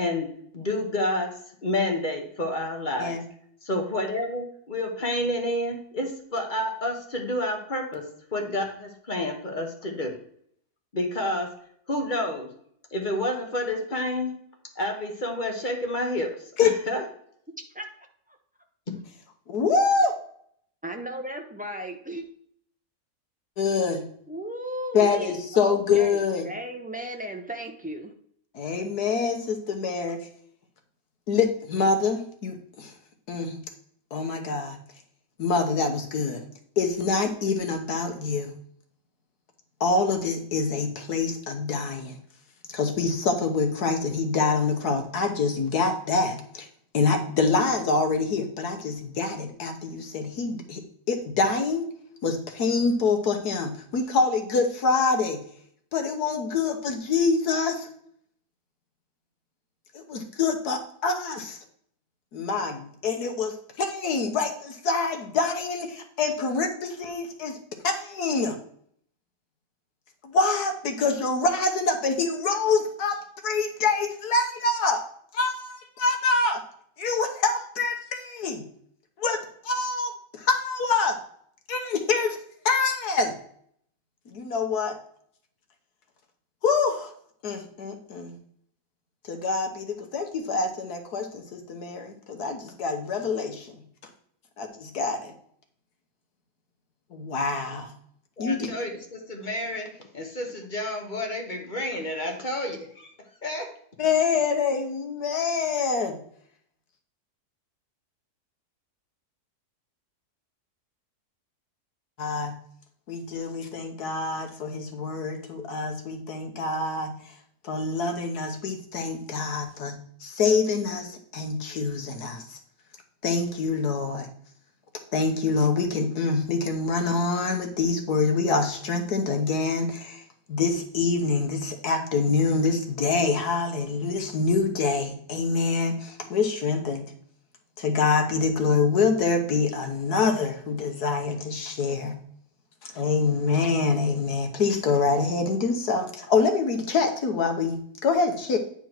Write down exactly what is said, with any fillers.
and do God's mandate for our lives. Yes. So whatever we're painting in, it's for our, us to do our purpose, what God has planned for us to do. Because who knows, if it wasn't for this pain, I'd be somewhere shaking my hips. Woo! I know that's right. Good. Woo. That is so good. Amen and thank you. Amen, Sister Mary. Mother, you, mm, oh my God. Mother, that was good. It's not even about you. All of it is a place of dying. Because we suffered with Christ and he died on the cross. I just got that. And I, the line's already here, but I just got it after you said he, he it, dying was painful for him. We call it Good Friday, but it wasn't good for Jesus. It was good for us. My, and it was pain. Right beside dying and parentheses is pain. Why? Because you're rising up, and he rose up three days later. Oh, Mama, you helping me with all power in his hand. You know what? Whew. Mm, mm, mm. To God be the glory. Thank you for asking that question, Sister Mary, because I just got revelation. I just got it. Wow. You I did. told you, Sister Mary and Sister John, boy, they be bringing it. I told you. Man, amen. God, we do. We thank God for his word to us. We thank God for loving us. We thank God for saving us and choosing us. Thank you, Lord. Thank you, Lord. We can mm, we can run on with these words. We are strengthened again this evening, this afternoon, this day. Hallelujah. This new day. Amen. We're strengthened. To God be the glory. Will there be another who desire to share? Amen. Amen. Please go right ahead and do so. Oh, let me read the chat too while we go ahead and share.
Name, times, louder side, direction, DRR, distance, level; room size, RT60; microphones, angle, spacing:
voice 1, 0.0-1.3 1.6-3.1 3.6-10.1 10.9-11.5 11.9-12.5 12.9-14.3 14.8-17.0 98.4-99.9 100.1-103.1 103.4-103.7, left 1 dB, 35° left, 2 dB, 1.2 m, -29 dB
voice 2, 19.5-20.1 23.6-24.1 24.9-26.5 28.5-30.2 31.3-32.9 33.3-33.6 34.1-34.8 35.4-36.4 36.8-38.5 39.8-42.2 42.7-46.7 46.9-50.8 51.1-51.9 52.2-55.4 55.9-57.9 59.9-61.6 62.3-67.6 67.8-68.6 70.2-75.0 75.3-76.6 77.0-78.6 79.2-79.4 79.6-81.2 81.7-82.4 82.7-83.4 84.3-85.0 86.6-87.1 87.4-88.4 89.3-93.7 94.6-95.3 97.1-97.9 98.4-98.7 104.0-106.2 112.2-112.6 113.1-117.1 117.6-122.6 123.2-124.3 125.1-130.2 130.5-137.1 137.8-142.1 142.9-148.6, left 4 dB, 80° left, 5 dB, 1.7 m, -25 dB
voice 3, 20.8-22.2 24.3-26.2 26.4-28.1, right 1 dB, 10° right, 3 dB, 0.4 m, -35 dB
9.3 x 4.5 x 4.4 m, 0.64 s
omnidirectional pair, 1.7 m